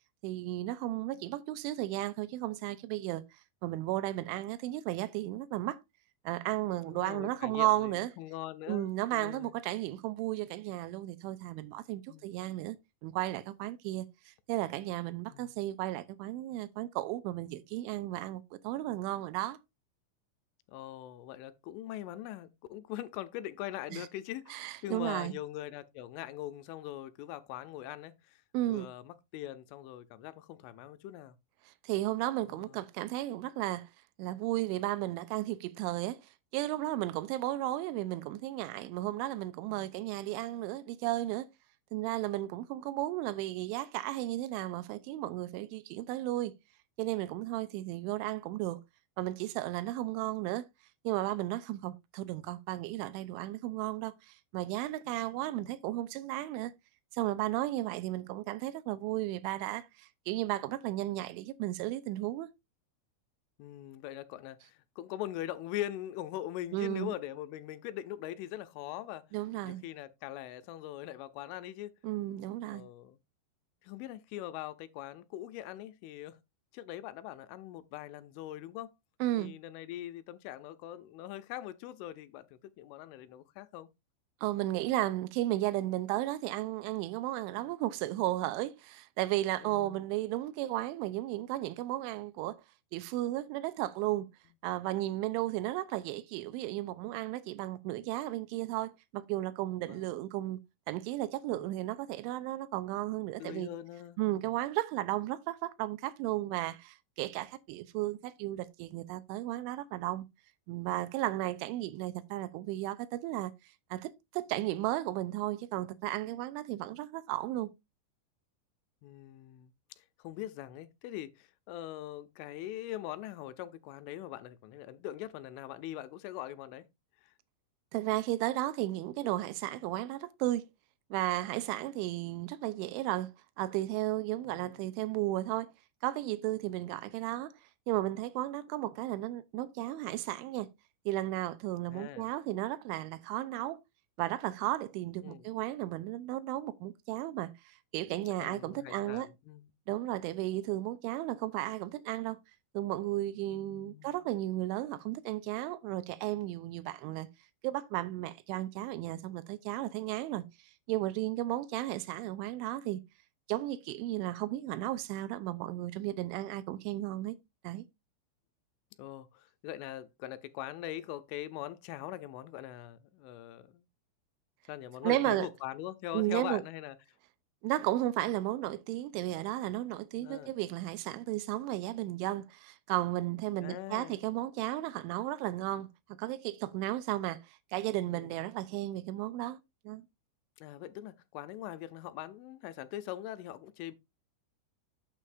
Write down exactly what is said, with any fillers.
Thì nó hông nó chỉ mất chút xíu thời gian thôi chứ không sao, chứ bây giờ mà mình vô đây mình ăn á, thứ nhất là giá tiền rất là mắc, à, ăn mà Đúng đồ ăn rồi, nó trải không nghiệm ngon thì nữa, không ngon nữa. ừm, nó mang tới một Ừm. cái trải nghiệm không vui cho cả nhà luôn, thì thôi thà mình bỏ thêm chút Ừm. thời gian nữa, mình quay lại cái quán kia. Thế là cả nhà mình bắt taxi quay lại cái quán, a, quán cũ mà mình dự kiến ăn và ăn một bữa tối rất là ngon ở đó. Ồ, vậy là cũng may mắn nà cũng vẫn còn quyết định quay lại được ấy chứ. Nhưng Đúng mà rồi. nhiều người nà, kiểu, ngại ngùng xong rồi cứ vào quán ngồi ăn ấy, Ừm. vừa mắc tiền xong rồi cảm giác nó không thoải mái một chút nào. Thì hôm đó mình cũng Ừm. cảm cảm thấy cũng rất là là vui vì ba mình đã can thiệp kịp thời á, chứ lúc đó là mình cũng thấy bối rối vì mình cũng thấy ngại, mà hôm đó là mình cũng mời cả nhà đi ăn nữa, đi chơi nữa. Thành ra là mình cũng không có muốn là vì giá cả hay như thế nào mà phải khiến mọi người phải di chuyển tới lui, cho nên mình cũng thôi thì thì vô đó ăn cũng được, mà mình chỉ sợ là nó hông ngon nữa. Nhưng mà ba mình nói: "Không, không, thôi đừng con, ba nghĩ là ở đây đồ ăn nó không ngon đâu, mà giá nó cao quá mình thấy cũng hông xứng đáng nữa." Xong rồi ba nói như vậy thì mình cũng cảm thấy rất là vui vì ba đã kiểu như, ba cũng rất là nhanh nhạy để giúp mình xử lý tình huống á. Ừm, vậy là, gọi nà, cũng có một người động viên ủng hộ mình chứ nếu Ừm. mà để một mình mình quyết định núc đấy thì rất là khó và Đúng nhiều rồi. khi nà cả lẻ xong rồi lại vào quán ăn ấy chứ. Ừm, đúng Ờ, rồi. thế không biết nà khi mà vào cái quán cũ kia ăn ấy thì, ờ, trước đấy bạn đã bảo nà ăn một vài lần rồi, đúng không? Ừm. Thì lần này đi thì tâm trạng nó có nó hơi khác một chút rồi thì bạn thưởng thức những món ăn ở đấy nó có khác không? Ờ, mình nghĩ là khi mà gia đình mình tới đó thì ăn ăn những cái món ăn ở đó có một sự hồ hởi, tại vì là, ồ, mình Ừm. đi đúng cái quán mà giống như có những cái món ăn của địa phương á, nó đích thực luôn. À, và nhìn menu thì nó rất là dễ chịu, ví dụ như một món ăn nó chỉ bằng một nửa giá ở bên kia thôi, mặc dù là cùng định Wow! lượng, cùng thậm chí là chất lượng thì nó có thể nó nó nó còn ngon hơn nữa, tại Tươi vì, hơn ha. ừm, cái quán rất là đông, rất rất rất đông khách luôn và kể cả khách địa phương, khách du lịch gì người ta tới quán đó rất là đông. Và cái lần này trải nghiệm này thật ra là cũng vì do cái tính là, à, thích thích trải nghiệm mới của mình thôi, chứ còn thực ra ăn cái quán đó thì vẫn rất rất ổn luôn. Ừm, không biết rằng ấy, thế thì, ờ, cái món nào ở trong cái quán đấy mà bạn, ờ, cảm thấy là ấn tượng nhất và lần nào bạn đi bạn cũng sẽ gọi cái món đấy? Thực ra khi tới đó thì những cái đồ hải sản của quán đó rất tươi và hải sản thì rất là dễ rồi, ờ, tùy theo giống, gọi là, Ừm. tùy theo mùa thôi, có cái gì tươi thì mình gọi cái đó. Nhưng mà mình thấy quán đó có một cái là nó nấu cháo hải sản nha, thì lần nào thường là món À. cháo thì nó rất là là khó nấu và rất là khó để tìm được một Ừm. cái quán nào mà nó nấu nấu một món cháo mà, kiểu, cả nhà ai cũng Cháo thích hải ăn á. sản, ừm. Đúng rồi, tại vì thường món cháo là không phải ai cũng thích ăn đâu, thường mọi người thì có rất Ừm. là nhiều người lớn họ không thích ăn cháo, rồi trẻ em nhiều nhiều bạn là cứ bắt ba mẹ cho ăn cháo ở nhà xong rồi tới cháo là thấy ngán rồi. Nhưng mà riêng cái món cháo hải sản ở quán đó thì giống như, kiểu như là, không biết họ nấu sao đó mà mọi người trong gia đình ăn ai cũng khen ngon hết, đấy. Ồ, vậy nà, gọi nà, cái quán đấy có cái món cháo là cái món, gọi nà, ờ, sao nhỉ? Món nổi Nếu tiếng mà của quán, đúng không? Theo theo nếu mà bạn hay nà nó cũng hông phải là món nổi tiếng, tại vì ở đó là nó nổi tiếng với cái Ờ. việc là hải sản tươi sống và giá bình dân. Còn mình theo mình đánh giá thì À! cái món cháo đó họ nấu rất là ngon, họ có cái kỹ thuật nấu sao mà cả gia đình mình đều Ừm. rất là khen về cái món đó, đó. À, vậy tức nà quán ấy ngoài việc nà họ bán hải sản tươi sống ra thì họ cũng chế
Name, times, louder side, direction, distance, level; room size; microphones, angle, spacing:
voice 1, 0.2-3.2 3.6-5.8 6.3-8.1 8.7-12.8 13.0-19.6 23.9-24.1 24.5-25.3 28.5-28.9 31.8-33.9 34.2-36.2 36.5-41.5 41.9-46.5 47.0-48.8 49.2-50.6 51.0-56.7 57.1-62.5 66.7-67.1 69.3-69.8 72.0-72.9 79.2-79.5 84.4-92.6 92.9-94.3 94.6-100.6 100.9-103.7 104.2-110.3 110.7-113.5 113.9-117.7 127.9-130.6 131.1-133.3 133.6-135.7 136.0-137.5 137.9-140.7 141.1-143.8 144.2-149.3 149.9-152.4 152.7-157.3 157.6-160.4 160.9-163.0 163.5-167.4 167.6-167.9 175.0-175.5 176.1-176.6 177.6-185.9 186.2-189.6 189.9-190.1, right 16 dB, 85° right, 3.1 m, -34 dB
voice 2, 6.9-9.5 12.1-12.3 15.3-15.5 20.7-31.4 32.5-32.8 39.1-39.3 39.7-40.0 55.6-55.7 63.6-69.3 69.6-71.9 72.7-73.2 73.8-76.4 76.7-78.9 79.4-83.9 87.6-87.7 89.6-90.0 99.9-100.2 101.5-101.8 103.4-104.6 119.0-126.9 127.2-127.3 134.5-134.9 141.9-142.3 145.2-145.5 148.2-149.7 153.5-154.2 169.0-173.8 174.7-177.0 180.2-180.5 183.6-184.2 188.1-188.3 190.6-194.0, left 13 dB, 85° left, 3.1 m, -42 dB
9.4 x 9.0 x 2.6 m
omnidirectional pair, 5.6 m